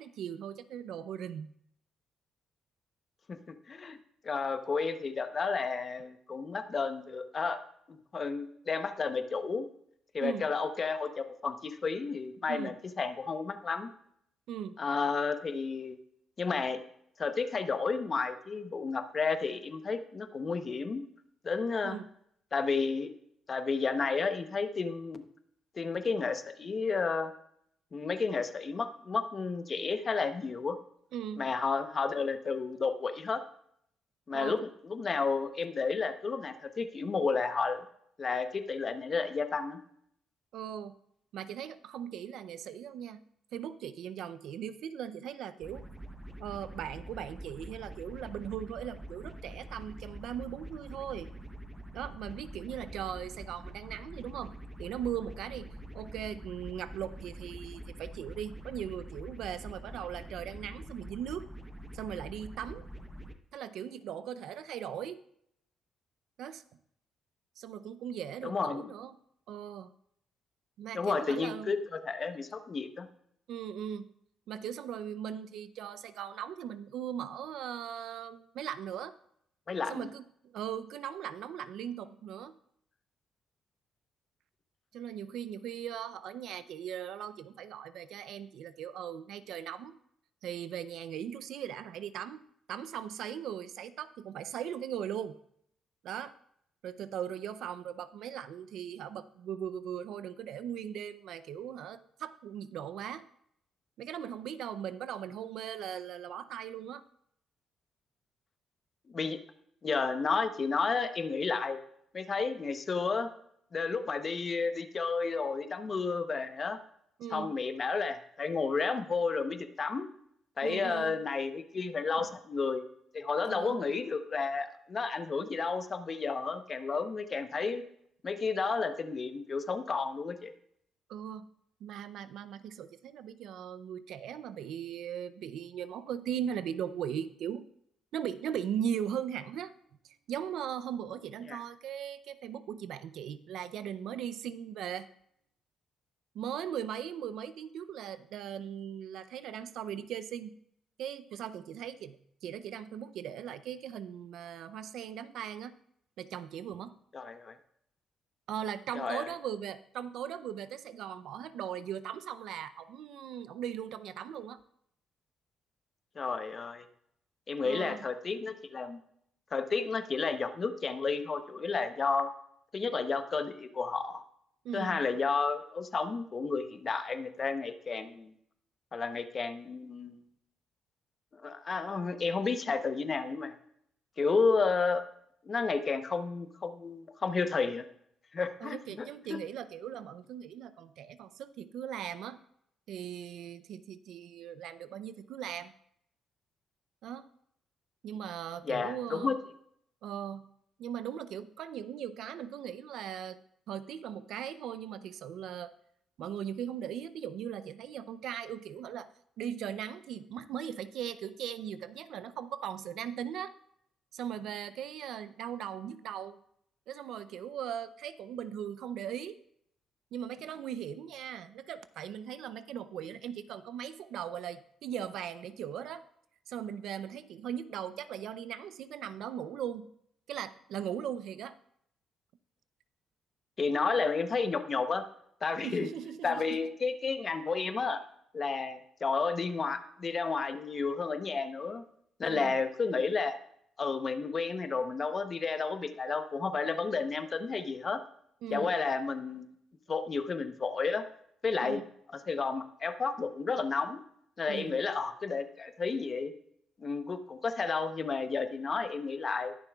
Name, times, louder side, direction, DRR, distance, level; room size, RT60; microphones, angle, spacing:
voice 1, 0.0-1.5 10.2-10.5 12.5-12.7 14.5-14.7 21.8-22.1 31.1-31.4 34.3-34.6 40.5-41.0 41.3-43.3 43.5-45.8 46.4-51.3 51.9-54.5 54.8-61.5 61.9-62.8 63.5-65.2 66.4-66.6 67.6-69.2 69.5-69.9 70.8-71.7 73.5-74.1 74.5-79.1 79.9-82.6 84.9-90.0 90.4-92.4 92.7-95.3 96.0-96.3 96.8-103.2 104.0-107.0 117.2-117.5 120.6-121.2 123.5-123.8 131.1-131.5 131.8-137.6 138.1-139.7 140.0-145.1 146.3-150.5 151.0-155.7 156.2-157.0 158.5-164.6 167.6-168.0 174.6-175.0 188.6-192.4 192.9-195.7 197.0-197.3 198.0-199.4 200.0-200.5 200.8-203.4 203.7-205.7 206.2-209.1 209.4-213.5 214.1-216.4 216.9-219.4 220.1-226.0 226.5-229.9 230.3-231.6 235.6-236.6 242.3-242.5 248.4-248.7 251.6-251.8 254.5-254.8, right 9 dB, 80° right, 14 dB, 0.5 m, -39 dB
voice 2, 3.3-4.0 4.2-7.6 7.9-9.7 10.1-13.9 14.8-16.0 16.4-16.8 17.2-21.1 21.4-22.0 22.5-23.1 23.5-25.2 25.7-27.3 27.9-30.8 31.4-33.4 34.3-37.9 38.2-39.8 68.4-68.9 70.9-73.1 79.7-80.1 109.1-109.4 109.8-111.8 112.1-113.3 113.7-116.8 117.3-120.1 120.6-122.8 123.1-127.8 128.2-130.5 141.5-141.6 157.1-157.5 158.9-159.3 166.2-166.9 167.5-169.0 169.5-172.3 172.7-174.2 174.7-178.3 178.9-180.2 181.4-183.6 184.2-185.0 185.4-187.8 188.3-189.4 198.6-199.4 233.6-235.0 235.4-235.9 236.2-238.0 238.3-241.8 242.2-243.4 243.8-248.0 248.5-249.5 249.9-251.1 251.4-251.8 252.3-254.0 254.4-256.3 256.8-259.5, left 4 dB, 40° left, 9 dB, 0.8 m, -32 dB
sound 1, 45.6-63.3, right 1 dB, 10° right, 0.9 m, -46 dB
20.0 x 6.7 x 2.3 m, 0.70 s
cardioid pair, 90°, 0 cm